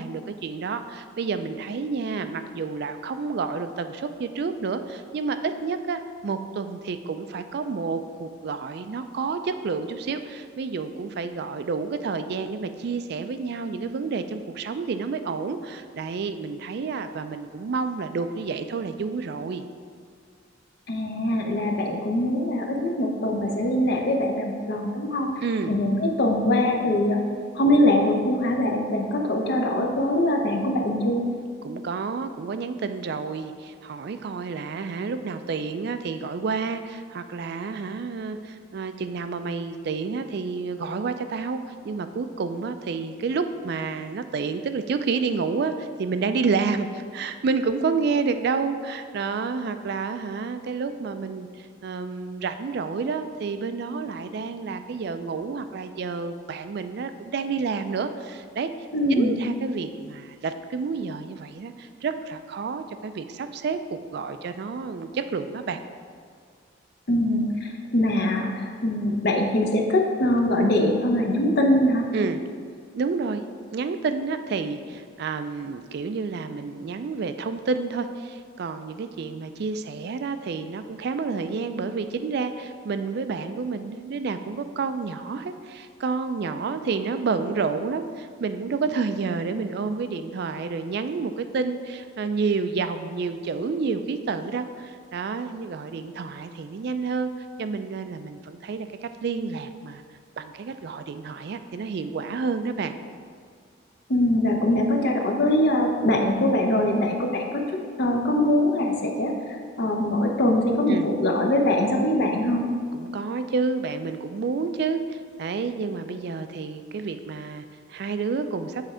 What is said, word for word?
làm được cái chuyện đó. Bây giờ mình thấy nha, mặc dù là không gọi được tần suất như trước nữa, nhưng mà ít nhất á, một tuần thì cũng phải có một cuộc gọi nó có chất lượng chút xíu. Ví dụ cũng phải gọi đủ cái thời gian để mà chia sẻ với nhau những cái vấn đề trong cuộc sống thì nó mới ổn. Đấy, mình thấy á, và mình cũng mong là được như vậy thôi là vui rồi. À, là bạn cũng muốn là ít nhất một tuần là sẽ liên lạc với bạn bè một lần, đúng hông? Thì Ừm. những cái tuần qua thì, ờ, hông liên lạc được luôn hả bạn? Bạn có thử trao đổi với, ơ, bạn của bạn chưa? Cũng có, cũng có nhắn tin rồi, hỏi coi là hả lúc nào tiện á thì gọi qua, hoặc là hả, ờ, chừng nào mà mày tiện á thì gọi qua cho tao. Nhưng mà cuối cùng á thì cái lúc mà nó tiện, tức là trước khi đi ngủ á, thì mình đang đi làm, mình cũng có nghe được đâu. Đó, hoặc là hả, cái lúc mà mình, ờm, rảnh rỗi đó, thì bên đó lại đang là cái giờ ngủ, hoặc là giờ bạn mình á cũng đang đi làm nữa. Đấy, chính ra cái Ừm. việc mà lệch cái múi giờ như vậy á, rất là khó cho cái việc sắp xếp cuộc gọi cho nó chất lượng đó bạn. Ừm, mà, ừm, bạn thì sẽ thích, ơ, gọi điện hơn là nhắn tin hả? Ừm, đúng rồi, nhắn tin á thì, ờm, kiểu như là, mình nhắn về thông tin thôi, còn những cái chuyện mà chia sẻ đó thì nó cũng khá mất thời gian. Bởi vì chính ra mình với bạn của mình á, đứa nào cũng có con nhỏ hết, con nhỏ thì nó bận rộn lắm, mình cũng đâu có thời giờ để mình ôm cái điện thoại rồi nhắn một cái tin, ờ, nhiều dòng, nhiều chữ, nhiều ký tự đâu. Đó, như gọi điện thoại thì nó nhanh hơn, cho mình nên là mình vẫn thấy là cái cách liên lạc mà bằng cái cách gọi điện thoại á, thì nó hiệu quả hơn đó bạn. Ừm, và cũng đã có trao đổi với, ơ, bạn của bạn rồi, thì bạn của bạn có thích ờ, có muốn là sẽ, ờ, mỗi tuần sẽ có một Ừm. cuộc gọi với bạn giống như bạn hông? Cũng có chứ, bạn mình cũng muốn chứ. Đấy, nhưng mà bây giờ thì cái việc mà hai đứa cùng sắp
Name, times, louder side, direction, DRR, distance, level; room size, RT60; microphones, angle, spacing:
voice 1, 0.0-19.6 25.4-25.7 31.6-58.7 59.1-65.8 72.1-72.4 72.9-73.4 73.7-97.3 97.6-100.0 100.4-102.9 110.9-111.1 112.9-118.9, right 4 dB, 55° right, 10 dB, 0.3 m, -29 dB
voice 2, 20.9-25.3 25.7-27.2 27.5-31.3 58.9-59.3 67.1-72.0 104.1-107.5 108.0-109.3 109.8-112.7, left 1 dB, 55° left, 2 dB, 0.7 m, -22 dB
7.6 x 3.2 x 4.9 m, 2.1 s
head